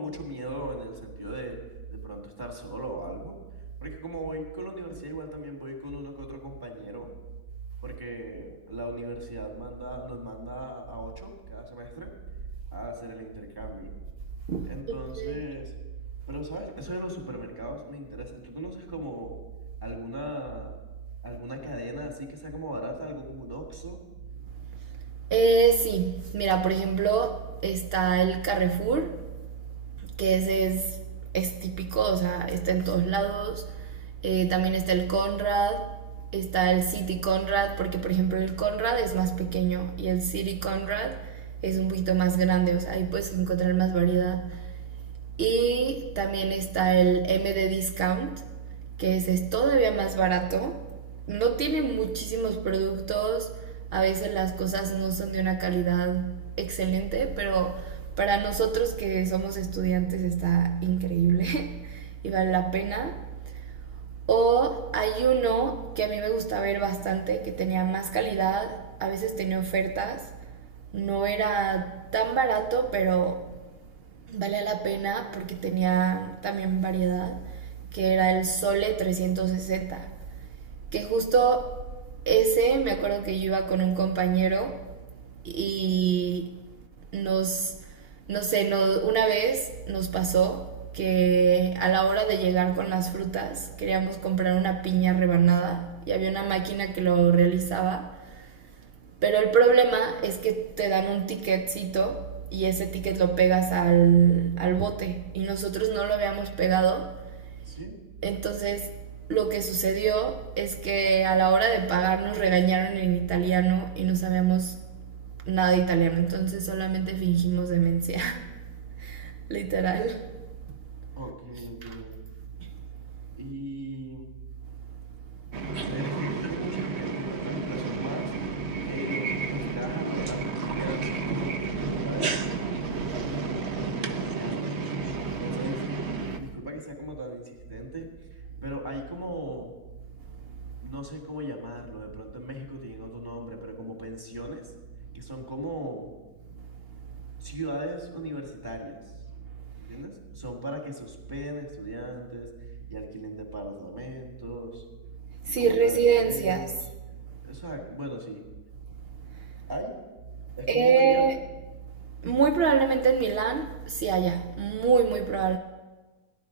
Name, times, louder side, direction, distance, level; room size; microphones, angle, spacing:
voice 1, 0.0-1.6 1.9-3.4 3.8-7.1 7.8-12.1 12.7-13.9 14.7-15.7 16.3-19.3 19.8-20.7 21.2-24.0 106.3-106.5 107.6-108.0 121.2-122.1 123.4-124.3 125.8-128.5 128.8-131.5 131.8-132.4 133.2-134.8 135.2-135.8 136.4-139.7 140.8-144.7 145.1-146.1 147.4-149.1 149.8-152.5 152.9-154.8 155.6-156.8 157.4-158.4 159.7-159.9 160.6-161.3, right 1 dB, 15° right, 1.6 m, -37 dB
voice 2, 25.3-29.2 30.0-31.0 31.3-35.9 36.3-44.7 45.4-48.4 49.0-50.8 51.3-53.5 53.9-63.2 64.3-70.3 70.9-73.6 74.3-80.1 80.9-81.7 82.3-84.8 85.4-86.5 87.1-87.7 88.3-98.5 99.2-102.3 102.5-107.1 108.2-108.9 109.3-114.8 115.5-118.5 119.0-120.3 121.8-122.0 122.6-122.7 155.4-156.7 160.7-161.3 162.2-165.6, right 7 dB, 70° right, 0.5 m, -25 dB
sound 1, 125.5-136.4, right 4 dB, 50° right, 1.0 m, -31 dB
17.5 x 10.5 x 3.8 m
omnidirectional pair, 1.7 m